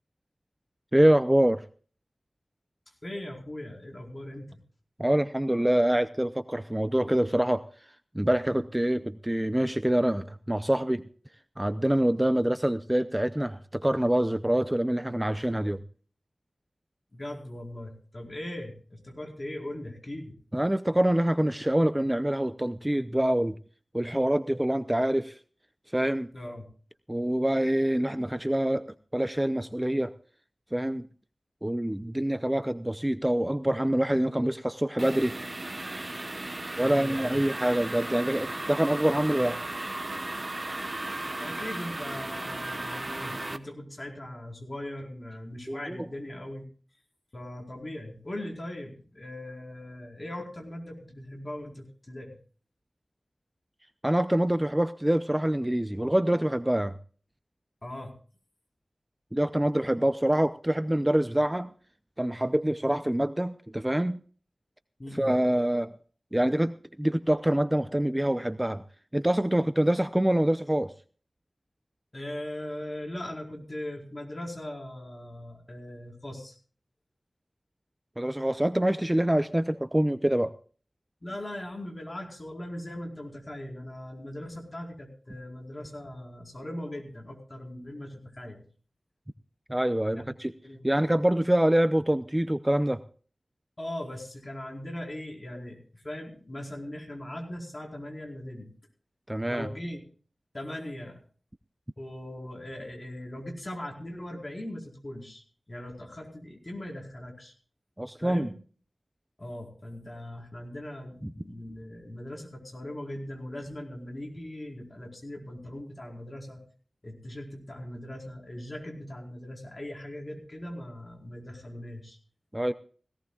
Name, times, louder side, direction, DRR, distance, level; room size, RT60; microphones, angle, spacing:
voice 1, 0.9-1.6 5.0-7.6 8.1-11.0 11.6-15.8 20.5-23.6 23.9-25.3 25.9-26.3 27.1-28.8 29.1-30.1 30.7-31.0 31.6-35.3 36.8-39.6 45.7-46.1 54.0-57.0 59.3-61.7 62.2-64.2 65.1-65.9 66.3-66.7 67.0-68.8 69.1-70.9 78.2-80.5 89.7-90.5 90.8-93.0 99.3-99.7 108.0-108.5 122.5-122.7, right 1 dB, 15° right, 11 dB, 0.6 m, -25 dB
voice 2, 3.0-4.6 17.1-20.3 26.3-26.7 36.8-37.4 41.4-46.7 47.3-52.3 57.8-58.1 65.0-65.4 72.1-76.6 81.2-88.6 90.1-90.3 90.6-91.2 93.8-98.7 99.4-100.0 100.5-101.2 102.0-107.5 108.2-108.5 109.4-116.6 117.0-122.2, left 1 dB, 35° left, 1 dB, 4.5 m, -39 dB
sound 1, 35.0-43.6, right 2 dB, 35° right, 1.1 m, -35 dB
18.0 x 17.0 x 2.4 m, 0.41 s
wide cardioid pair, 75°, 0 cm